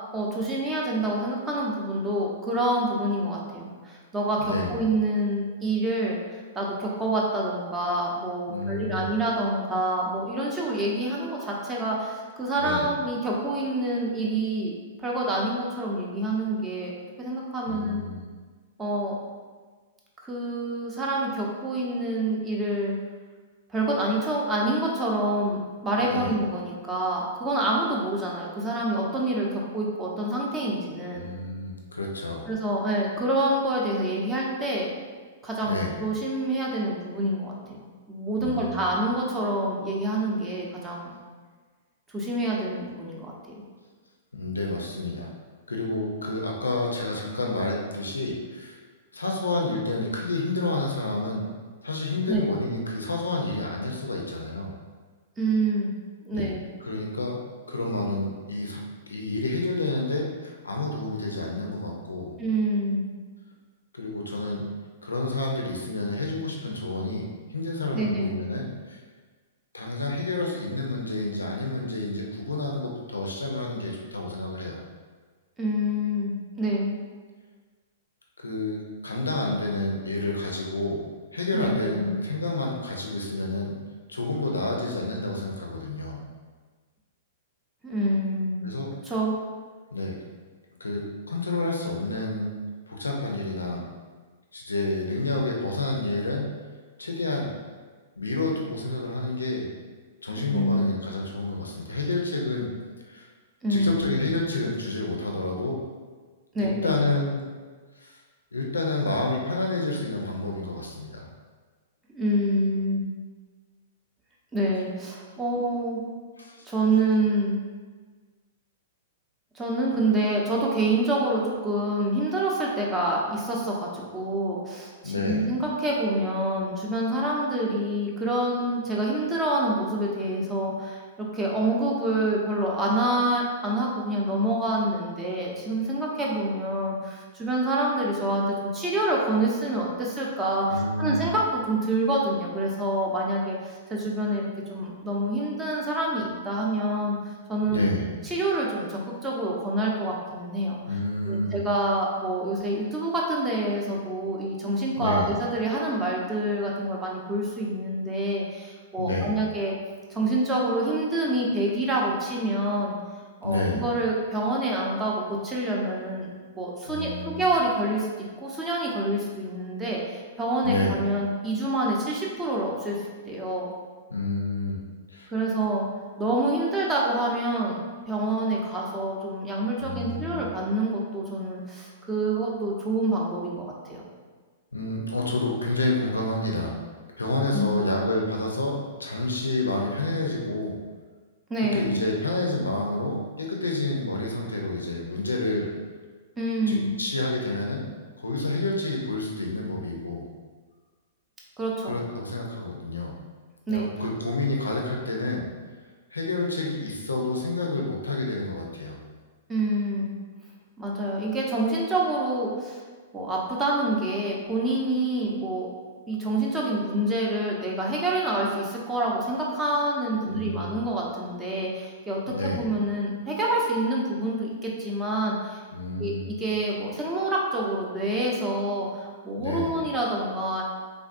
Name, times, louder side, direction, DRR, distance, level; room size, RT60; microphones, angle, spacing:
voice 1, 0.1-14.8 15.0-16.9 17.2-18.0 18.8-19.2 20.2-23.0 23.7-31.3 32.5-34.9 35.4-41.1 42.1-43.6 52.3-52.4 55.4-56.0 56.3-56.7 62.4-63.1 67.9-68.3 75.6-76.9 81.5-82.0 87.8-88.7 89.1-89.3 100.5-100.8 103.6-104.4 106.5-107.0 112.1-113.1 114.5-116.0 116.6-117.6 119.5-140.7 141.0-141.4 141.7-147.2 147.5-147.9 148.3-150.8 151.3-159.7 160.1-163.0 163.4-168.1 168.4-173.7 175.3-175.8 176.2-184.0 187.5-187.8 191.5-192.0 196.4-196.9 201.6-202.0 203.7-203.9 209.5-210.2 210.8-212.8 213.1-215.7 216.1-225.6 226.0-230.6, right 1 dB, 15° right, -3 dB, 0.7 m, -27 dB
voice 2, 4.4-4.8 8.5-9.1 12.6-12.9 17.7-18.2 26.1-26.4 31.1-32.5 35.6-36.0 38.4-38.8 44.3-45.3 45.7-48.8 49.1-51.5 51.8-54.7 56.3-56.5 56.8-57.4 57.7-62.3 63.9-64.6 65.0-69.0 69.7-74.8 78.4-81.0 81.3-83.8 84.1-86.2 88.6-89.0 89.9-90.2 90.8-92.5 92.9-93.9 94.5-96.5 97.0-97.5 98.2-99.7 100.2-102.7 103.1-103.3 103.7-105.8 106.6-107.4 108.0-108.2 108.5-111.3 116.4-116.7 125.0-125.5 140.7-141.2 147.7-148.1 150.9-151.6 155.0-155.3 159.0-159.4 163.4-163.9 166.9-167.4 170.6-171.0 174.1-174.8 175.1-175.3 179.8-180.4 184.7-186.8 187.2-190.8 191.6-195.7 196.7-197.9 198.2-200.3 201.8-203.2 203.7-205.5 206.1-209.0 220.3-220.7 222.3-222.7 225.7-226.3 229.4-229.7, left 2 dB, 90° left, 0 dB, 0.4 m, -29 dB
3.4 x 2.5 x 2.5 m, 1.4 s
hypercardioid pair, 110°, 0 cm